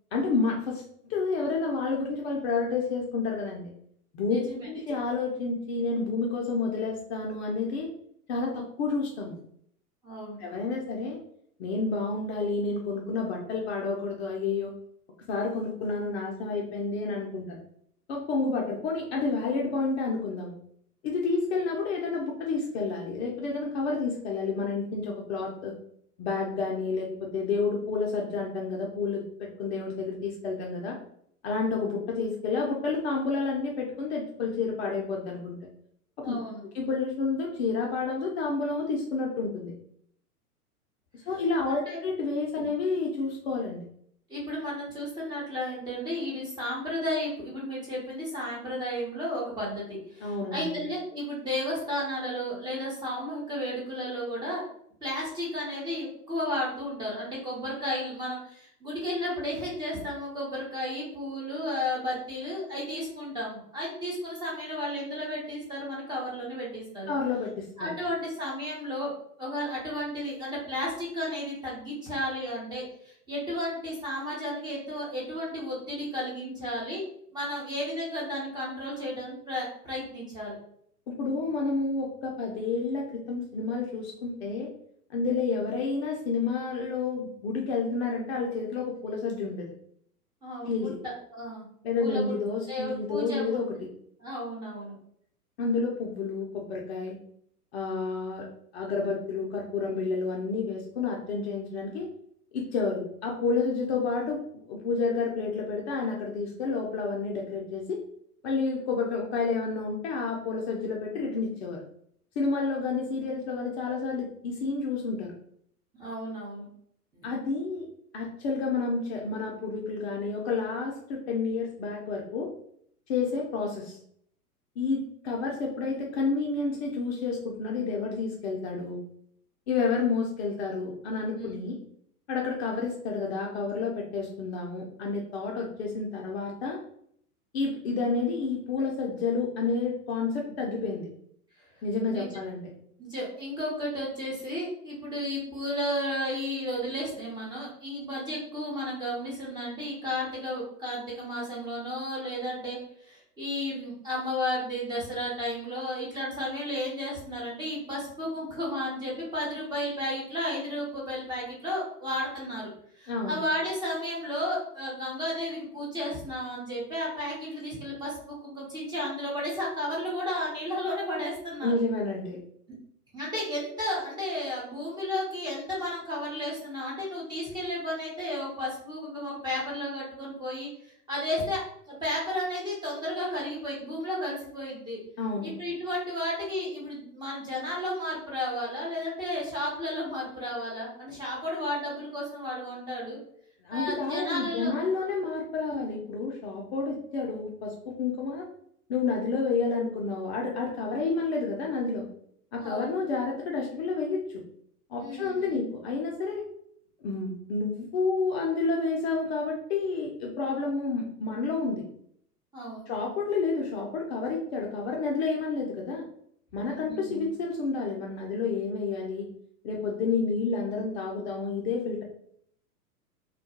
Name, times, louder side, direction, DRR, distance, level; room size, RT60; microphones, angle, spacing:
voice 1, 0.1-3.7 4.1-4.4 4.6-7.9 8.3-9.4 10.4-11.2 11.6-14.7 15.3-17.6 18.1-20.5 21.0-25.7 26.2-31.0 31.4-35.6 36.2-36.4 36.7-39.7 41.3-43.8 50.2-50.8 67.1-67.9 81.1-84.7 85.1-89.7 90.6-91.0 91.8-93.8 95.6-97.2 97.7-98.5 98.7-102.1 102.5-104.4 104.7-108.0 108.4-111.8 112.4-115.3 117.2-117.8 118.1-122.5 123.1-124.0 124.8-129.0 129.7-131.8 132.3-136.8 137.5-141.1 141.8-142.6 163.1-163.4 171.6-172.4 185.2-185.5 193.6-198.5 198.9-202.1 202.5-204.4 204.9-206.4 207.0-211.8 212.9-216.0 216.5-219.3 219.6-222.0, left 4 dB, 45° left, -1 dB, 0.5 m, -30 dB
voice 2, 4.3-4.7 10.0-10.4 36.2-36.6 41.7-42.0 44.3-54.6 55.0-67.1 67.8-69.1 69.4-77.0 77.3-80.6 90.4-91.7 92.0-92.3 92.7-93.6 94.2-94.9 116.0-116.7 117.1-117.3 131.3-131.5 142.1-142.2 143.0-162.7 163.0-171.8 172.7-172.8 173.1-180.7 181.1-185.0 185.4-193.2 193.7-194.7 195.0-195.1 202.6-202.8 205.0-205.6 212.5-212.8 216.6-217.3, left 1 dB, 10° right, -5 dB, 0.6 m, -33 dB
2.3 x 2.2 x 2.7 m, 0.67 s
hypercardioid pair, 115°, 46 cm